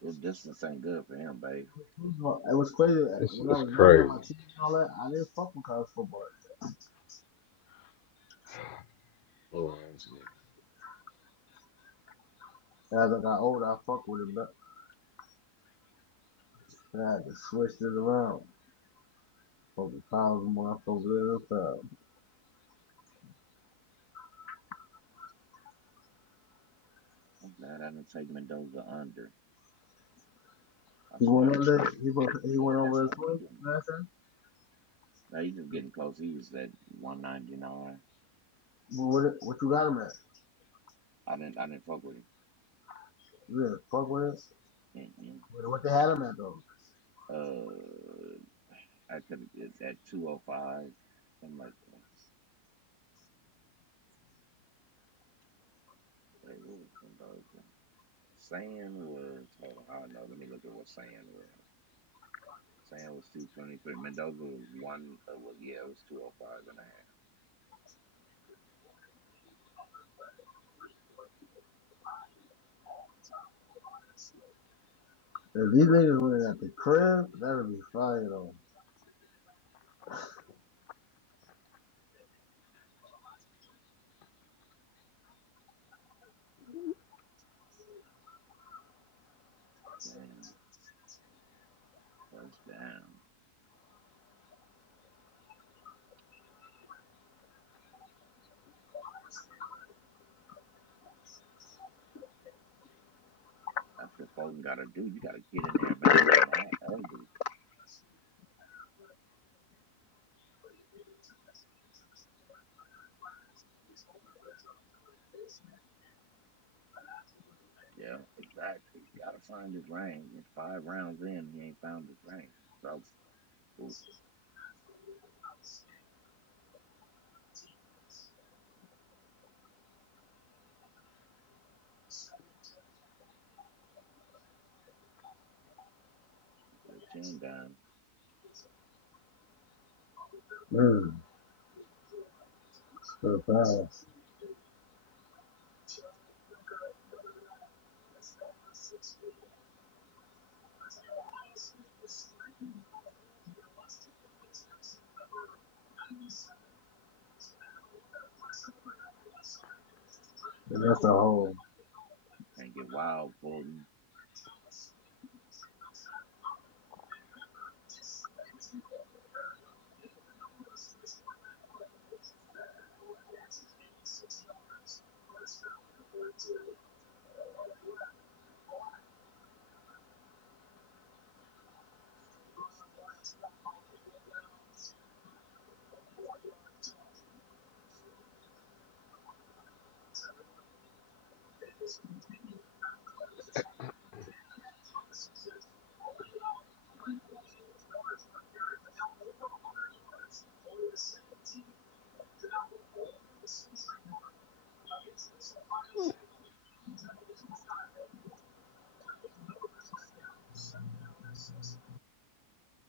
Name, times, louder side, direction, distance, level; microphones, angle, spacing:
voice 1, 0.0-1.7 16.7-16.8 27.4-29.3 31.1-31.5 31.8-31.9 32.6-33.6 35.3-38.0 41.3-42.2 44.9-45.4 47.3-50.9 51.4-52.3 56.4-57.6 58.4-61.6 62.9-67.0 87.7-87.8 90.0-90.5 92.3-93.1 104.0-106.1 106.5-107.3 118.0-122.5 122.8-123.0 123.8-123.9 136.9-137.8 162.6-163.9 182.7-182.8 183.1-183.2 187.9-188.0 193.4-193.5 198.9-199.0 207.5-207.6 210.0-210.1, right 4 dB, 85° right, 3.4 m, -43 dB
voice 2, 2.0-4.2 4.6-6.3 6.6-6.7 8.5-8.6 10.8-11.0 12.4-12.5 12.9-14.5 16.9-18.4 19.8-21.8 24.1-24.5 25.2-25.3 31.2-34.1 38.9-40.2 42.9-43.0 43.5-44.4 45.5-46.6 62.5-62.6 70.2-70.3 71.2-71.3 72.0-72.3 72.9-73.1 73.3-73.5 73.8-74.3 75.5-78.5 80.1-80.4 83.3-83.4 87.9-88.0 88.7-88.8 89.8-90.1 98.9-99.8 101.8-101.9 102.1-102.3 105.8-106.6 107.5-107.6 108.7-108.8 113.2-113.3 114.4-114.6 115.3-115.6 117.1-117.2 123.9-124.0 124.6-124.7 125.1-125.2 125.4-125.8 128.1-128.3 132.1-132.3 135.2-135.3 137.2-137.3 140.2-141.2 142.1-142.2 143.0-144.0 144.4-144.5 145.9-146.1 146.7-147.3 148.2-149.3 150.8-151.7 152.1-152.3 152.6-152.8 154.8-155.5 156.0-156.5 157.4-157.7 158.1-159.1 159.4-159.6 160.4-161.6 164.7-164.9 165.6-166.6 167.1-167.2 167.5-168.3 168.9-169.0 169.3-169.5 170.7-171.2 171.4-171.5 172.5-172.7 173.0-173.6 174.1-174.4 174.7-175.0 175.3-175.8 176.1-176.7 177.3-178.1 178.7-178.9 182.6-182.7 183.0-183.3 184.8-184.9 186.2-186.4 186.8-186.9 190.1-190.3 191.6-192.2 192.5-193.0 193.5-193.6 194.9-195.6 196.0-196.6 197.0-197.4 197.9-198.2 198.5-199.3 199.6-200.3 200.7-201.2 201.5-201.6 202.4-202.7 202.9-203.1 203.5-204.2 204.9-206.1 206.9-207.2 207.5-208.1 209.1-209.2 209.9-212.0, left 6 dB, 60° left, 1.6 m, -32 dB
voice 3, 3.4-4.2 8.5-8.8 9.5-9.9 86.7-86.9 193.5-194.2 206.0-206.1, left 11 dB, 75° left, 0.5 m, -26 dB
omnidirectional pair, 1.7 m